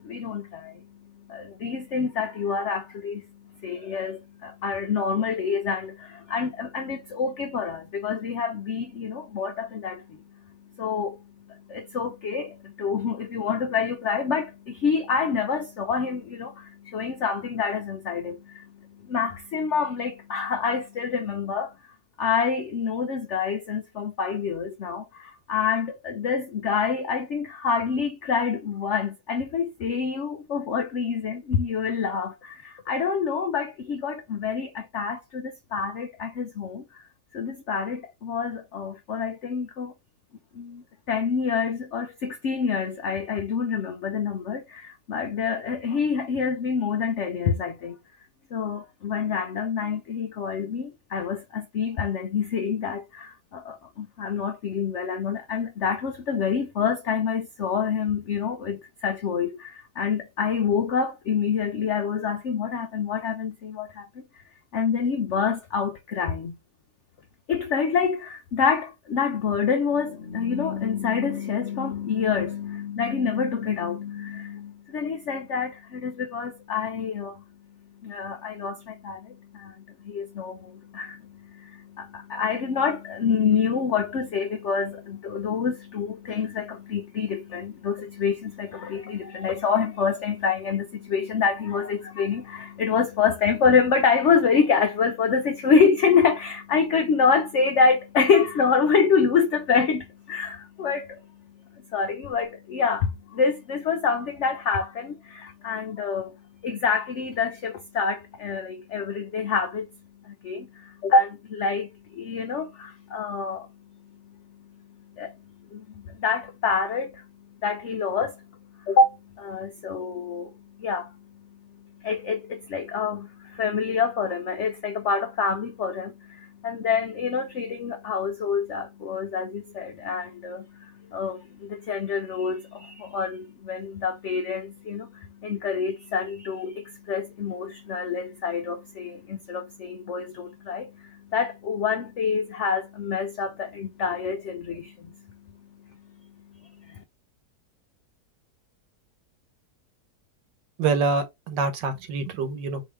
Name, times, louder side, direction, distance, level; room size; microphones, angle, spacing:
voice 1, 0.0-21.7 22.2-37.0 37.3-39.9 40.5-48.0 48.5-64.4 64.7-66.6 67.5-77.4 78.0-106.4 106.6-109.9 110.2-147.0, left 6 dB, 80° left, 0.6 m, -27 dB
voice 2, 150.8-152.8, right 4 dB, 80° right, 1.6 m, -26 dB
4.8 x 2.8 x 3.1 m
omnidirectional pair, 1.9 m